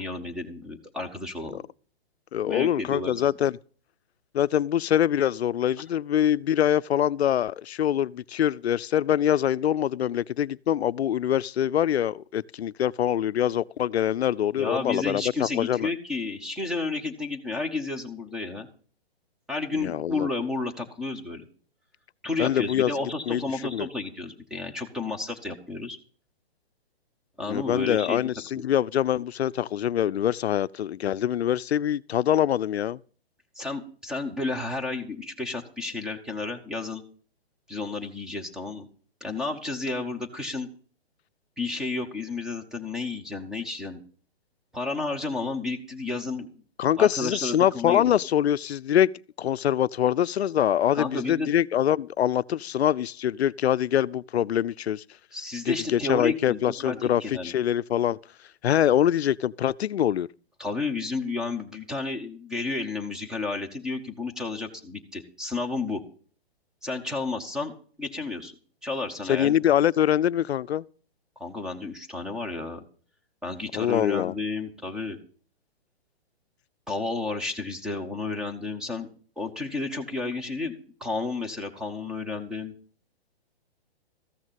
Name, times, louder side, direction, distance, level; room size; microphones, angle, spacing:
voice 1, 0.0-1.6 2.4-3.3 14.6-18.7 19.5-21.4 22.2-26.0 27.4-28.2 28.5-28.6 33.6-37.0 37.7-38.9 39.2-40.7 41.6-44.0 44.7-46.5 47.0-48.2 50.9-51.5 55.3-57.5 60.6-66.0 66.8-67.7 68.0-68.5 68.8-69.6 71.4-72.8 73.4-75.2 76.9-79.1 79.4-80.7 81.0-82.7, left 3 dB, ahead, 0.8 m, -31 dB
voice 2, 2.3-3.5 4.3-15.9 19.8-20.3 22.4-22.9 23.3-23.4 23.7-23.9 27.5-33.0 46.8-49.1 49.4-55.0 55.7-58.2 58.6-60.3 69.3-70.8 73.7-74.3, left 10 dB, 85° left, 0.5 m, -24 dB
14.5 x 6.3 x 7.5 m
hypercardioid pair, 155°, 31 cm